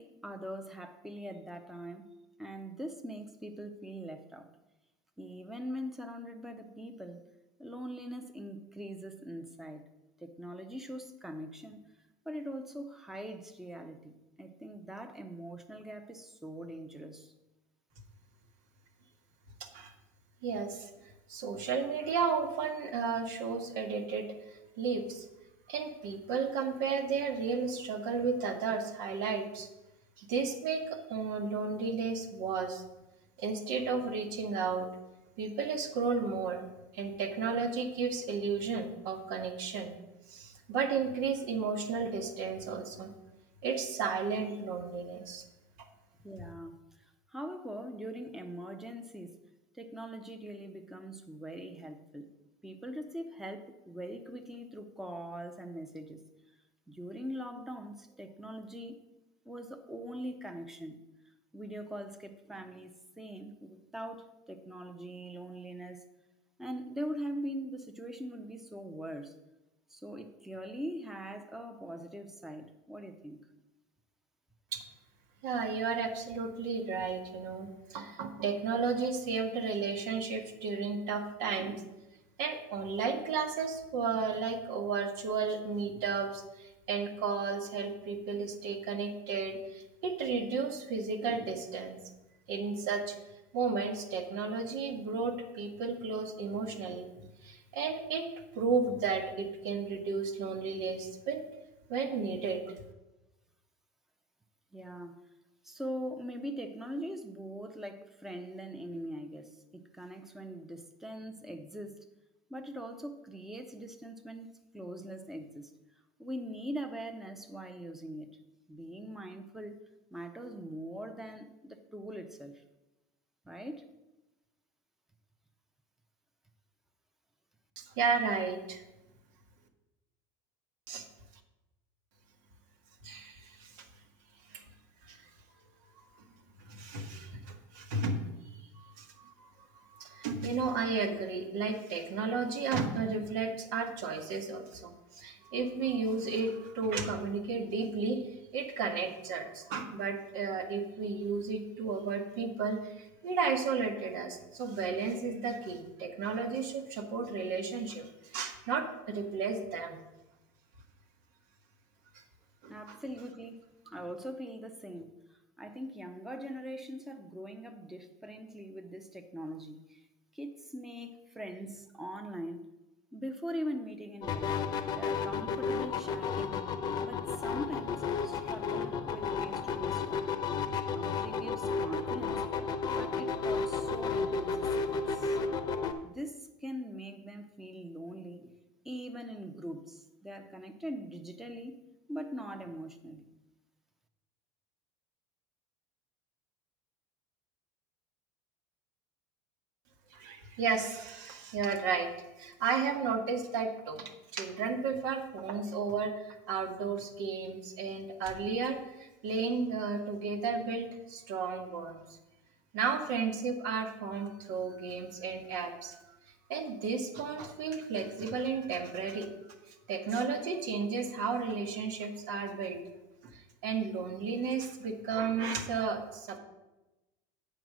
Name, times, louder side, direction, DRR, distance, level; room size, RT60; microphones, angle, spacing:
voice 1, 0.0-2.1 2.4-4.5 5.2-7.2 7.6-9.8 10.2-11.9 12.2-17.3 46.2-49.4 49.7-52.3 52.6-56.2 56.9-59.0 59.5-61.0 61.5-66.0 66.6-69.3 69.9-73.4 104.7-105.2 105.6-112.1 112.5-115.7 116.2-118.3 118.7-119.8 120.1-122.6 123.4-123.9 162.7-163.6 163.9-170.0 170.3-172.6 173.1-176.6 177.0-180.2 180.7-182.5 182.9-185.4 186.0-188.5 188.8-191.8 192.1-193.3, equal, 5° right, 5 dB, 0.7 m, -42 dB
voice 2, 20.4-20.9 21.3-25.2 25.7-29.7 30.2-32.8 33.4-34.9 35.4-36.6 36.9-39.9 40.3-43.1 43.6-45.4 74.7-74.8 75.4-81.8 82.4-92.0 92.5-93.1 93.5-98.3 98.5-101.4 101.9-102.6 127.8-128.8 130.9-131.0 133.0-133.8 134.5-134.6 135.0-135.2 136.1-136.2 136.7-138.3 138.8-139.5 139.9-148.3 148.5-160.0 162.6-163.0 200.1-202.1 202.4-212.0 212.7-216.0 216.5-219.3 219.9-222.8 223.3-226.4, right 5 dB, 80° right, 4 dB, 1.3 m, -33 dB
history of old times in past final done on keyboard, 174.2-185.9, left 5 dB, 45° left, 0.8 m, -33 dB
7.8 x 5.1 x 6.1 m, 1.0 s
supercardioid pair, 120°, 10 cm